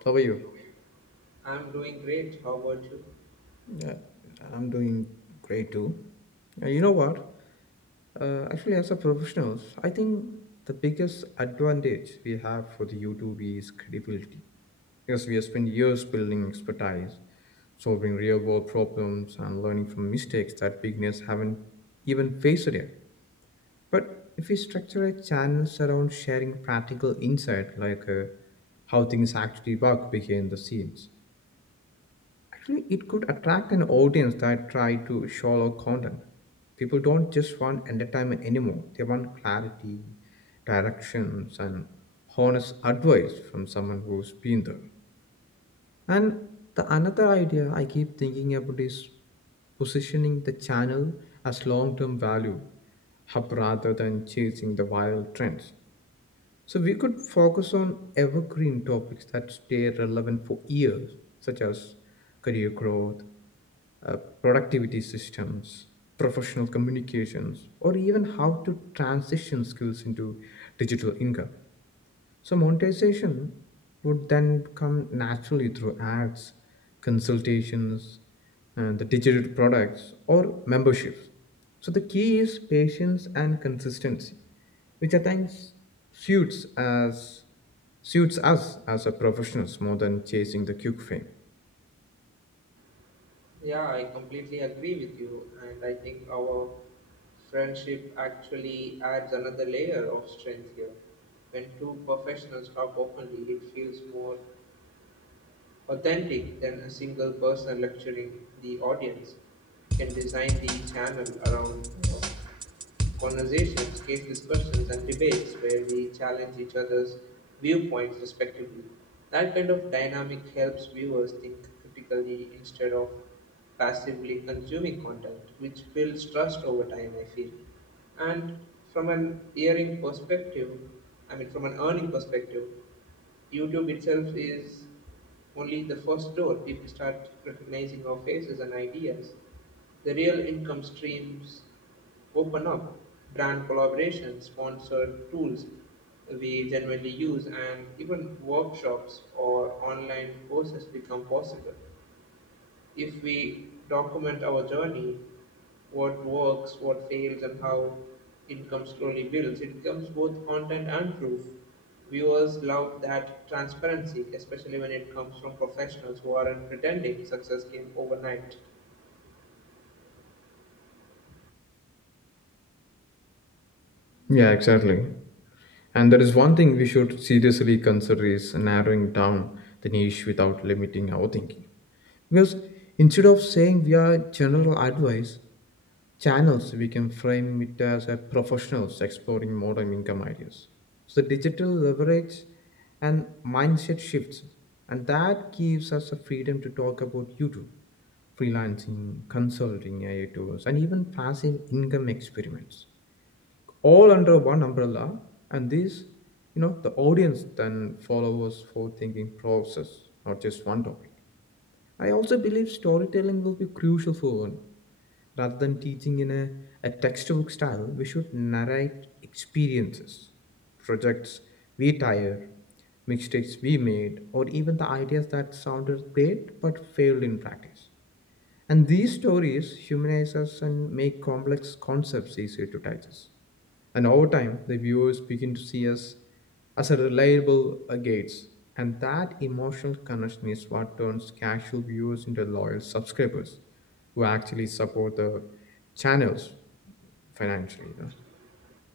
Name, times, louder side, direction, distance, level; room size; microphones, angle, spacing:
voice 1, 0.1-0.5 3.7-4.0 4.4-5.1 5.5-6.1 6.6-7.2 8.2-14.3 15.1-17.2 17.9-21.6 22.0-22.9 23.9-28.3 28.9-31.1 32.6-36.2 36.8-40.1 40.7-41.8 42.3-44.8 46.1-46.5 46.8-49.1 49.8-51.1 51.4-52.7 53.3-55.7 56.7-61.1 61.5-61.9 62.4-63.3 64.0-65.8 66.2-71.5 72.5-73.5 74.0-76.5 77.0-78.2 78.8-81.2 81.8-84.4 85.0-85.7 86.2-87.4 88.0-91.3 174.3-175.2 175.9-181.6 182.3-182.7 183.0-185.4 186.2-190.6 191.1-192.4 193.0-194.4 194.9-197.7 198.4-202.8 203.8-205.2 205.5-206.1 206.6-210.0 210.3-211.0 212.0-214.6 215.4-216.5 216.8-218.9 219.3-220.2 220.8-221.4 221.8-222.5 223.1-227.6 228.7-233.2 233.9-236.1 236.8-238.4 238.8-243.5 244.2-245.5 246.0-246.5 247.4-248.1, left 2 dB, 50° left, 0.8 m, -25 dB
voice 2, 1.4-3.0 93.6-96.7 97.5-100.9 101.5-104.4 105.9-109.3 110.0-112.3 113.2-117.2 117.6-118.9 119.3-121.6 122.0-123.1 123.8-127.5 128.2-128.6 128.9-130.8 131.3-132.7 133.5-134.8 135.5-139.3 140.0-141.6 142.3-142.9 143.3-145.6 146.3-151.8 152.9-155.2 155.9-158.0 158.5-161.4 162.1-168.4, right 1 dB, 60° right, 2.6 m, -30 dB
sound 1, 109.9-115.9, right 1 dB, 20° right, 1.1 m, -30 dB
28.5 x 12.5 x 3.8 m
head